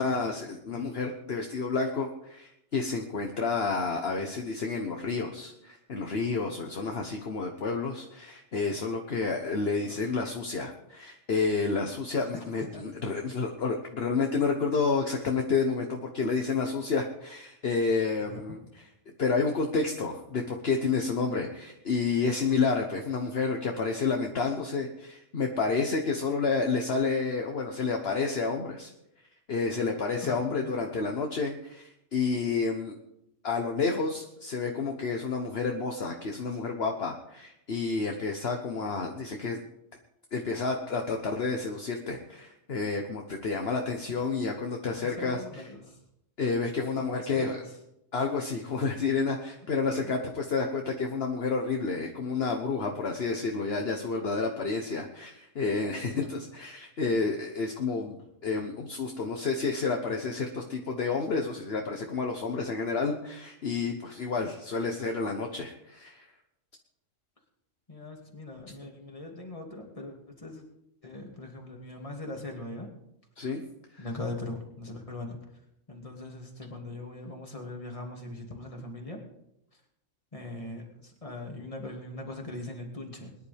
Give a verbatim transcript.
una mujer de vestido blanco y se encuentra, a veces dicen en los ríos, en los ríos o en zonas así como de pueblos, eh, eso es lo que le dicen la sucia. Eh, la sucia, me- me- re- re- realmente no recuerdo exactamente el momento por qué le dicen la sucia, eh, pero hay un contexto de por qué tiene ese nombre y es similar, pues, una mujer que aparece lamentándose, me parece que solo le, le sale, o bueno, se le aparece a hombres, eh, se le aparece a hombres durante la noche y mm, a lo lejos se ve como que es una mujer hermosa, que es una mujer guapa y empieza como a, dice que empieza a, a tratar de seducirte, eh, como te, te llama la atención y ya cuando te Más o acercas, menos. eh, ves que es una mujer Más o que, menos. algo así como de sirena, pero al acercarte pues te das cuenta que es una mujer horrible, es como una bruja, por así decirlo, ya, ya su verdadera apariencia. Eh, entonces, eh, es como eh, un susto, no sé si se le aparece a ciertos tipos de hombres o si se le aparece como a los hombres en general, y pues igual suele ser en la noche. Mira, mira, mira, mira, yo tengo otra, pero esta es, eh, por ejemplo, mi mamá es de la selva, ¿ya? ¿Sí? De acá de Perú, de la selva peruana. Entonces, este, cuando yo voy- vamos a ver, viajamos y visitamos a la familia, eh, s- ah, hay una, hay una cosa que le dicen el tunche.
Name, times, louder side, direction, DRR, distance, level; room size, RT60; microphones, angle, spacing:
voice 1, 0.0-18.8 19.2-28.9 29.5-32.9 33.4-39.6 40.3-45.6 46.4-47.6 48.1-66.3 73.4-73.6 73.9-74.0, left 4 dB, 55° left, 3 dB, 1.4 m, -30 dB
voice 2, 18.2-18.6 30.2-30.9 45.0-46.0 47.0-47.7 49.9-50.1 55.8-56.4 67.9-70.6 71.0-72.9 74.0-75.4 75.9-79.2 80.3-83.4, left 2 dB, 25° left, 0 dB, 2.6 m, -41 dB
21.5 x 11.0 x 3.5 m, 0.82 s
omnidirectional pair, 1.3 m